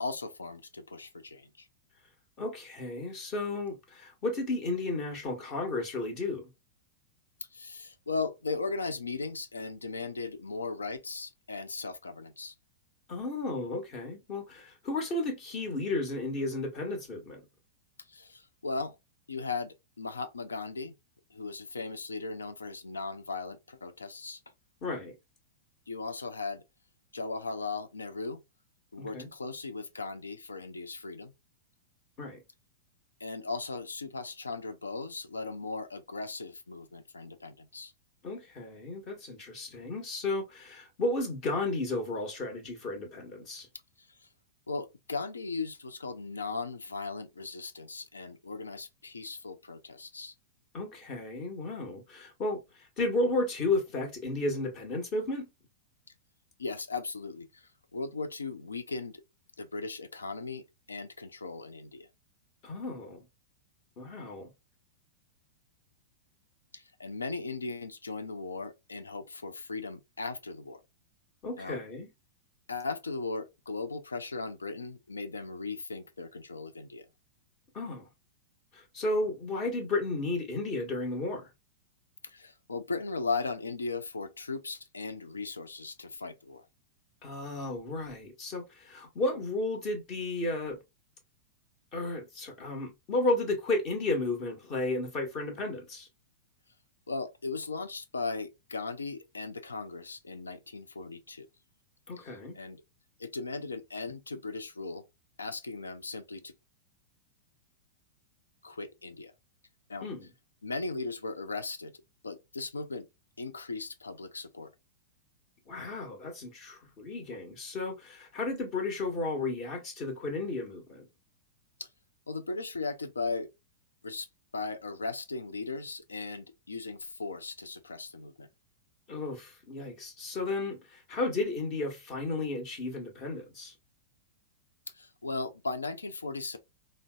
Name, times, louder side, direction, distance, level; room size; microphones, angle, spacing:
voice 1, 0.0-1.7 7.5-12.5 18.1-19.0 19.3-20.9 21.3-24.4 25.9-26.6 27.1-28.4 28.9-31.3 33.2-37.9 44.0-44.3 44.7-50.3 56.6-59.2 59.6-60.6 60.9-62.1 66.7-70.8 71.6-71.8 72.7-77.1 82.2-86.7 97.1-101.5 102.2-102.8 103.2-105.1 105.4-106.5 108.6-109.3 109.9-110.1 110.6-111.9 112.2-113.1 113.4-114.7 121.8-121.9 122.3-123.5 124.0-124.3 124.5-128.5 134.9-136.6, left 3 dB, 85° left, 0.4 m, -37 dB
voice 2, 2.4-6.4 13.1-17.4 24.8-25.1 29.0-29.3 32.2-32.4 38.2-43.7 50.7-55.5 62.6-63.2 64.0-64.5 71.4-72.1 77.7-78.1 78.7-81.5 87.2-90.8 91.9-96.1 102.1-102.5 110.0-110.3 115.7-121.1 129.1-133.7, left 2 dB, 40° left, 1.1 m, -33 dB
3.8 x 2.0 x 2.3 m
figure-of-eight pair, 100°, 0 cm